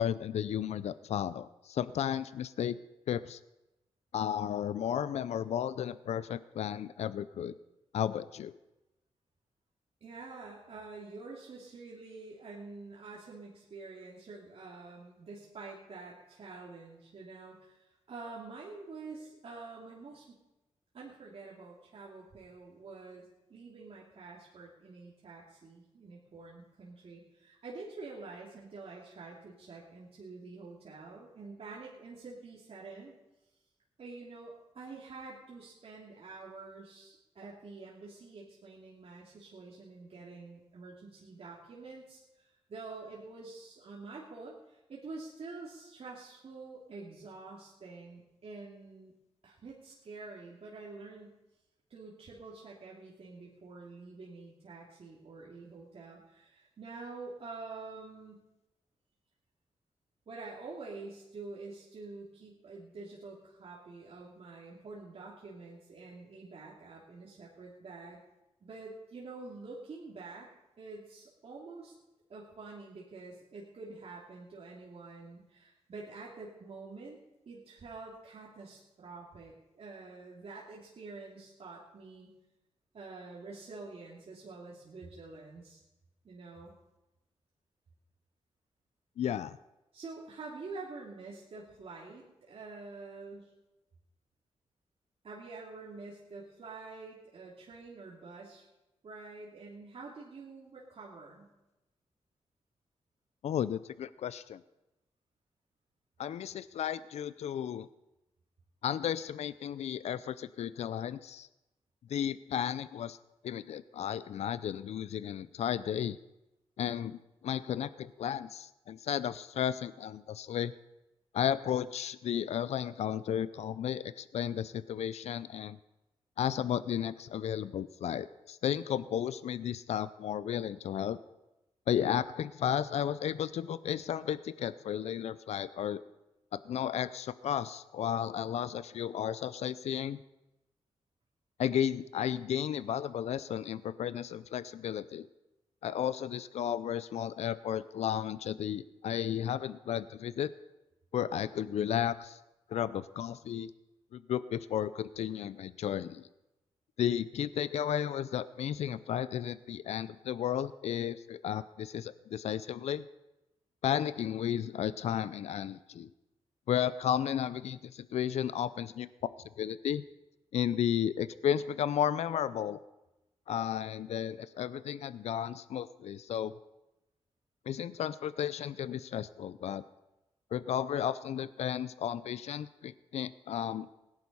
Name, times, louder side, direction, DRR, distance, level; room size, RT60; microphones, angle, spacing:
voice 1, 0.0-2.8 3.1-3.4 4.1-7.5 7.9-8.6 89.2-89.6 103.4-104.6 106.2-107.9 108.8-111.5 112.1-113.2 113.4-116.2 116.8-120.7 121.3-125.8 126.4-131.2 131.9-136.0 136.5-140.2 141.6-145.3 145.8-150.5 151.1-152.4 152.7-153.7 154.1-156.2 157.0-163.0 163.8-166.1 166.7-169.1 169.6-170.0 170.5-172.8 173.5-176.5 177.7-179.8 180.5-183.9, left 9 dB, 75° left, 17 dB, 0.5 m, -33 dB
voice 2, 10.0-20.4 20.9-33.1 34.0-49.1 49.4-51.4 51.9-58.4 60.3-68.2 68.6-70.5 70.8-71.9 72.3-82.3 82.9-85.8 86.2-86.7 89.9-93.5 95.2-98.6 99.0-101.5, right 3 dB, 60° right, -4 dB, 3.0 m, -47 dB
17.0 x 10.5 x 5.5 m, 0.97 s
cardioid pair, 60°, 11 cm